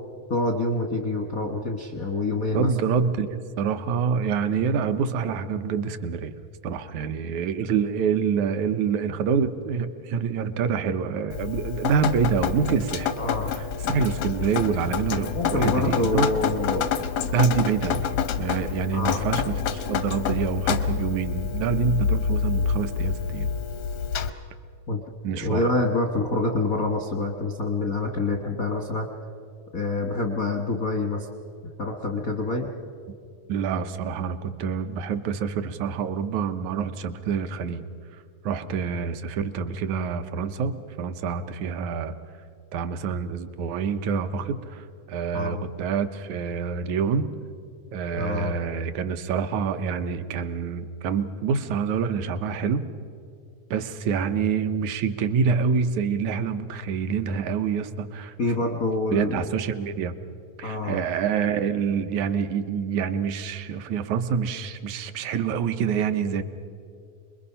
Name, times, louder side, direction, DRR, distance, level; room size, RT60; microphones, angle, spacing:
voice 1, 0.3-2.7 13.2-13.5 15.3-16.9 18.9-19.3 20.0-20.2 24.9-25.0 25.4-29.1 29.7-31.3 31.8-32.7 45.3-45.7 48.2-48.6 58.4-59.4 60.6-61.0, left 2 dB, 60° left, 3 dB, 0.9 m, -26 dB
voice 2, 2.5-6.3 6.6-13.2 13.5-16.3 17.3-18.1 18.4-23.5 25.2-25.6 33.5-37.8 38.4-42.1 42.7-47.4 47.9-52.9 53.7-58.4 59.1-60.1 60.6-66.4, right 6 dB, 70° right, 9 dB, 2.1 m, -26 dB
Drip, 11.3-24.3, left 7 dB, 75° left, 1.3 m, -27 dB
27.5 x 21.5 x 5.6 m, 2.3 s
omnidirectional pair, 3.7 m